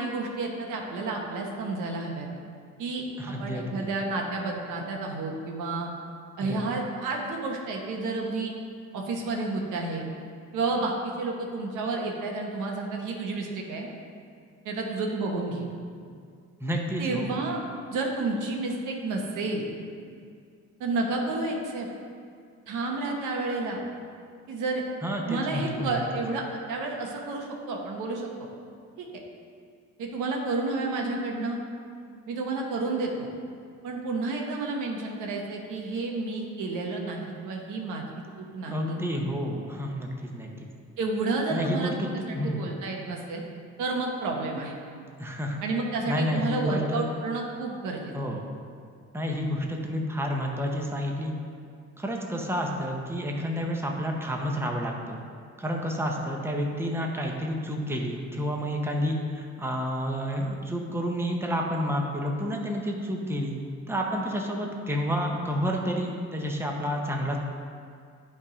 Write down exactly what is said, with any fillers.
काही गोष्टी आहेत ना, त्या आपल्याला आपल्याच समजायला हव्यात, की आपण अगदी, अगदी. एखाद्या नात्याबद्द नात्यात आहोत किंवा ह्या फारच गोष्ट आहे, की जर मी ऑफिसमध्ये होत आहे किंवा बाकीचे लोकं तुमच्यावर येतायत आणि तुम्हाला सांगतात, "ही तुझी मिस्टेक आहे. हे आता तुझं तू बघून घे." नक्कीच, हो. तेव्हा जर तुमची मिस्टेक नसेल, तर नका करू एक्सेप्ट. ठाम राहा त्यावेळेला, की जर हां, तेच तुम्हाला हे म्हणतोय क मी. एवढं त्यावेळेस असं करू शकतो आपण, बोलू शकतो, "ठीक आहे, हे तुम्हाला करून हवंय माझ्याकडनं, मी तुम्हाला करून देतो. पण पुन्हा एकदा मला मेन्शन करायचंय, की हे मी केलेलं नाही किंवा ही माझी चूक नाही." अगदी हो. हां, नक्कीच, नक्कीच. एवढं जर नाही ही तुम्हाला गोष्ट तुमच्यासाठी हं. बोलता येत नसेल, तर मग प्रॉब्लेम आहे. आणि मग नाही, त्यासाठी नाही. ही तुम्हाला गोष्ट वर्कआउट करणं खूप गरजेचं हो. नाही, ही गोष्ट तुम्ही फार महत्त्वाची सांगितली. खरंच कसं असतं, की एखाद्या वेळेस आपल्याला ठामच राहावं लागतं. कारण कसं असतं, त्या व्यक्तीनं काहीतरी चूक केली किंवा मग एखादी अ, चूक करूनही त्याला आपण माफ केलं. पुन्हा त्याने ती चूक केली, तर आपण त्याच्यासोबत केव्हा केव्हातरी त्याच्याशी आपला चांगला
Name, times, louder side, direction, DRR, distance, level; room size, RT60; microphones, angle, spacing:
voice 1, 0.0-2.3 2.8-3.0 3.4-5.9 6.4-8.5 8.9-10.1 10.5-13.9 14.6-15.7 17.0-17.6 17.9-19.7 20.8-21.9 22.7-23.8 24.5-24.8 25.3-28.3 29.0-29.1 30.0-31.6 32.3-33.3 33.8-38.0 38.4-39.0 41.0-43.4 43.8-44.7 45.6-48.1, right 3 dB, 90° right, 0 dB, 1.1 m, -30 dB
voice 2, 3.2-3.9 6.4-6.7 16.6-17.4 25.0-26.0 38.7-40.5 41.5-42.6 45.2-45.6 46.1-47.0 48.1-48.5 49.1-51.3 52.0-55.2 55.6-63.6 63.9-67.4, equal, 10° right, 0 dB, 1.0 m, -30 dB
9.5 x 3.6 x 5.0 m, 2.3 s
cardioid pair, 90°, 30 cm